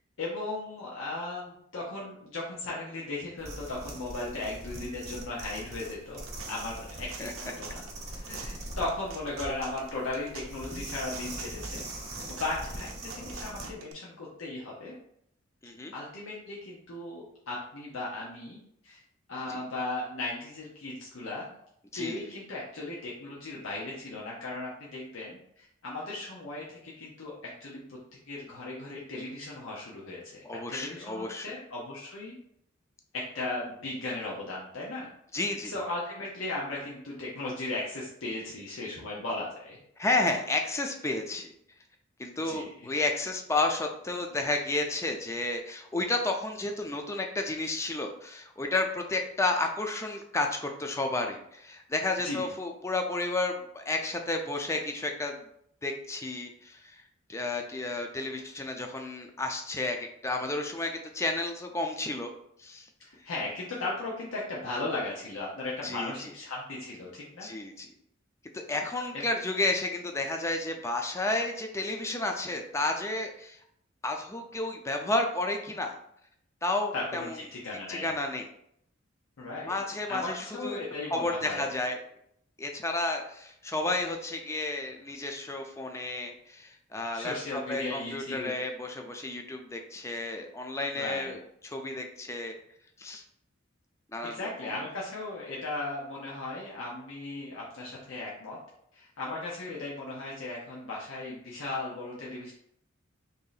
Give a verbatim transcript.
এবং আ তখন যখন সাডেনলি দেখে ফেলত তখন মোবাইলটা এক দুই দিনের জন্য হাইড হয়ে যেত। আমার অ্যাক্সেস থাকত না। তখন মনে করেন আমার টোটালি টেকনোলজি ছাড়া দিন কেটেছে। বাট একটা জিনিস আমাকে মেনশন করতেই হবে। হু, হু। আল্টিমেটলি কিন্তু আপনি বা আমি আ জি। বা নাইনটিজ এর কিডস গুলা জি। কেউই কিন্তু অ্যাকচুয়ালি টেকনোলজির বাইরে ছিল না। কারণ আপনি দেখবেন আমাদের সময় থেকে কিন্তু অ্যাকচুয়ালি প্রত্যেকের ঘরে, ঘরে টেলিভিশন হওয়া শুরু হয়েছে। আর অবশ্যই, টেলিভিশন হচ্ছে অবশ্যই। অবশ্যই একটা বিজ্ঞানের অবদান, তাই না? জি, জি। সো আল্টিমেটলি আমরা কিন্তু টেকনোলজির অ্যাক্সেস পেয়েছি সেই সময় বলা যায়। হ্যাঁ, হ্যাঁ, অ্যাক্সেস পেয়েছি। কিন্তু জি। ওই অ্যাক্সেস পাওয়া সত্ত্বেও দেখা গিয়েছে যে ওইটা তখন যেহেতু নতুন একটা জিনিস ছিল, ওইটার প্রতি একটা আকর্ষণ কাজ করত সবারই। দেখা যেত জি। ফু পুরা পরিবার একসাথে বসে কিছু একটা দেখছি। টিয়া টিয়া টেলিভিশনে যখন আসছে একেকটা আমাদের ওই সময় কিন্তু চ্যানেলস ও কম ছিল। হ্যাঁ, কিন্তু তারপরেও কিন্তু একটা ভালো লাগা ছিল। আপনার একটা জি, জি। মানসিক শান্তি ছিল, ঠিক না? জি, জি। কিন্তু এব এখনকার যুগে এসে কিন্তু দেখা যায় যে বাসায় যে টেলিভিশন আছে তা যে আদৌ কেউ ব্যবহার করে কিনা তাও তার কোনো তেমন ঠিক ঠিক ঠিকানা নাই। ঠিকানা নেই। রাইট। মাঝে, আমার মাঝে কাছেও শুধু একটু এটাই খবর মনে হয়। দেখা যায়। এছাড়া সবাই হচ্ছে গিয়ে নিজস্ব ফোনে, আ সোশ্যাল ল্যাপটপে, মিডিয়া, কম্পিউটারে YouTube বসে, বসে YouTube দেখছে, অনলাইনে রাইট। ছবি দেখছে। নানান এক্সাক্টলি রকম আমার কাছেও এটা মনে হয়। আমি আপনার সাথে একমত। আমার কাছেও এটাই মনে হয় যে এখন বাসায় বিশাল বড় টেলিভিশন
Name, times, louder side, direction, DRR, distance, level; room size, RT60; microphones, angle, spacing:
voice 1, 0.2-6.2 6.5-11.9 12.3-14.9 15.9-18.6 18.8-19.0 19.3-21.5 21.9-27.3 27.6-28.0 28.3-30.4 30.7-32.3 33.1-35.1 35.6-39.8 42.4-42.9 52.2-52.5 63.0-67.5 76.9-78.1 79.4-81.6 87.1-88.5 90.9-91.4 94.2-98.6 98.9-102.5, left 2 dB, 85° left, -5 dB, 0.7 m, -37 dB
pulling dental floss, 3.4-13.7, right 1 dB, 30° right, 0.7 m, -42 dB
sound 1, 5.9-13.9, right 6 dB, 85° right, 0.5 m, -47 dB
voice 2, 15.6-15.9 19.5-19.6 21.9-22.2 30.4-31.5 35.3-35.7 40.0-41.5 42.2-55.4 55.8-57.0 57.3-62.3 62.6-62.9 65.8-66.1 67.4-67.9 68.5-73.6 74.0-76.0 76.6-77.4 77.9-78.5 79.7-80.8 81.1-82.0 82.6-91.4 91.7-92.6 93.0-93.2 94.1-94.9, left 2 dB, 15° left, 3 dB, 0.4 m, -32 dB
3.0 x 2.7 x 3.9 m, 0.73 s
head